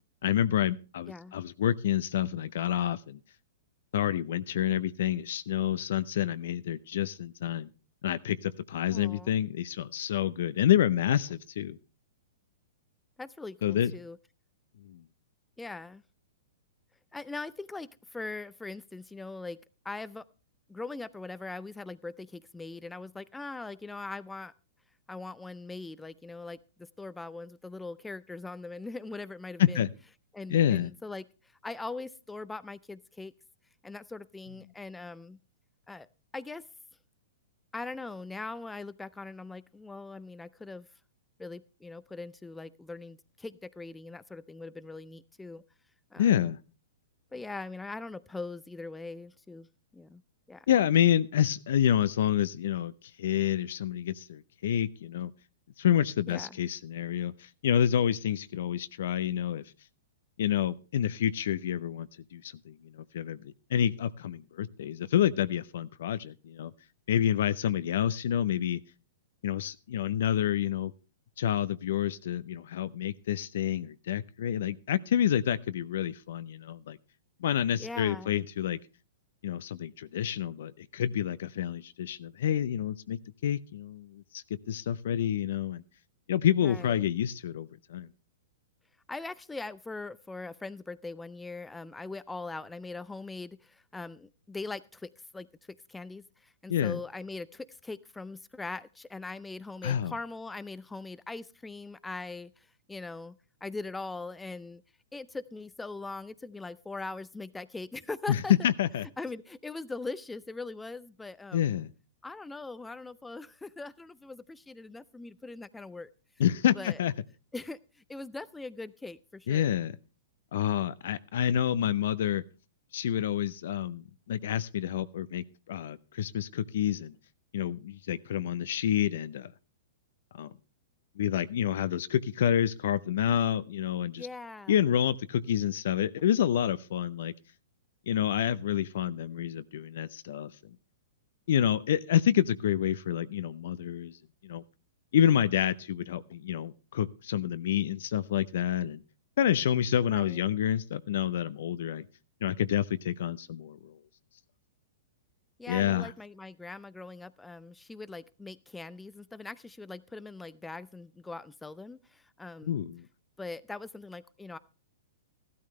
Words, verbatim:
I remember I I was Yeah. I was working and stuff, and I got off, and it's already winter and everything. It's snow, sunset. I made it there just in time, and I picked up the pies and Oh, everything. They smelled so good, and they were massive too. that's really So cool that too. mm, Yeah. I, now I think like for for instance, you know, like I've growing up or whatever, I always had like birthday cakes made, and I was like, ah, like you know, I want I want one made, like you know, like the store bought ones with the little characters on them and, and whatever it might have been, and yeah, and so like I always store bought my kids cakes and that sort of thing, and um, uh, I guess I don't know. Now I look back on it and I'm like, well, I mean, I could have really, you know, put into like learning cake decorating and that sort of thing would have been really neat too. Um, yeah. but yeah, I mean, I, I don't oppose either way to, you know, yeah. Yeah, I mean, as uh, you know, as long as, you know, a kid or somebody gets their cake, you know, it's pretty much the best Yeah. case scenario. You know, there's always things you could always try, you know, if, you know, in the future, if you ever want to do something, you know, if you have any, any upcoming birthdays, I feel like that'd be a fun project, you know, maybe invite somebody else, you know, maybe, you know, s- you know, another, you know, child of yours to, you know, help make this thing or decorate. Like activities like that could be really fun, you know, like might not necessarily Yeah. play into like, you know, something traditional, but it could be like a family tradition of, hey, you know, let's make the cake, you know, let's get this stuff ready, you know, and you know, people will probably Right. get used to it over time. I actually, I, for for a friend's birthday one year, um, I went all out and I made a homemade. Um, they like Twix, like the Twix candies, and Yeah. so I made a Twix cake from scratch, and I made homemade Wow. caramel. I made homemade ice cream. I, you know, I did it all, and it took me so long. It took me like four hours to make that cake. I mean, it was delicious. It really was, but um, yeah. I don't know. I don't know if uh, I don't know if it was appreciated enough for me to put in that kind of work, but it was definitely a good cake for sure. Yeah. Uh, I I know my mother, she would always, um, like, ask me to help her make, uh, Christmas cookies and, you know, we, like, put them on the sheet and, uh, um, we, like, you know, have those cookie cutters, carve them out, you know, and just even Yeah. roll up the cookies and stuff. It it was a lot of fun, like, you know, I have really fond memories of doing that stuff, and you know, it, I think it's a great way for like, you know, mothers, and, you know, even my dad too would help me, you know, cook some of the meat and stuff like that and kind of show me stuff when I was Right. younger and stuff. And now that I'm older, I, you know, I could definitely take on some more roles and stuff. Yeah, I know Yeah. like my my grandma growing up, um, she would like make candies and stuff. And actually she would like put them in like bags and go out and sell them. Um, Ooh. but that was something like, you know,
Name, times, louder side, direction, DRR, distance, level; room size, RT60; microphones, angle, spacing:
voice 1, 0.2-3.2 3.9-7.7 8.0-11.8 13.6-13.9 14.9-15.0 29.6-29.9 30.5-30.9 46.2-46.6 50.7-52.9 53.2-55.3 55.8-59.6 60.4-66.7 67.1-68.8 69.4-70.9 71.4-77.0 77.4-78.8 79.4-85.8 86.3-88.1 96.7-97.0 99.8-100.1 108.3-109.1 111.5-111.9 116.4-117.1 119.5-120.0 120.5-122.4 122.9-127.1 127.5-129.5 130.4-130.5 131.2-134.3 134.7-137.3 138.1-140.5 141.5-144.2 144.4-144.6 145.1-149.0 149.4-152.1 152.4-154.0 155.7-156.1 162.6-163.0, left 10 dB, 65° left, 16 dB, 0.6 m, -28 dB
voice 2, 8.9-9.3 13.2-14.2 15.6-16.0 17.1-20.2 20.7-24.5 25.1-29.8 30.3-31.3 31.6-33.3 33.8-35.4 35.9-36.1 36.3-36.7 37.7-40.9 41.4-45.6 46.1-46.5 47.3-49.7 49.9-50.2 50.5-50.7 56.3-56.6 77.8-78.4 86.6-87.0 89.1-103.4 103.6-104.8 105.1-108.5 109.2-111.8 112.2-116.1 116.7-117.0 117.5-119.8 134.2-134.8 150.1-150.4 155.6-162.8 163.4-164.6, left 3 dB, 10° left, 15 dB, 0.6 m, -41 dB
15.0 x 12.5 x 3.2 m, 0.33 s
hypercardioid pair, 115°, 0 cm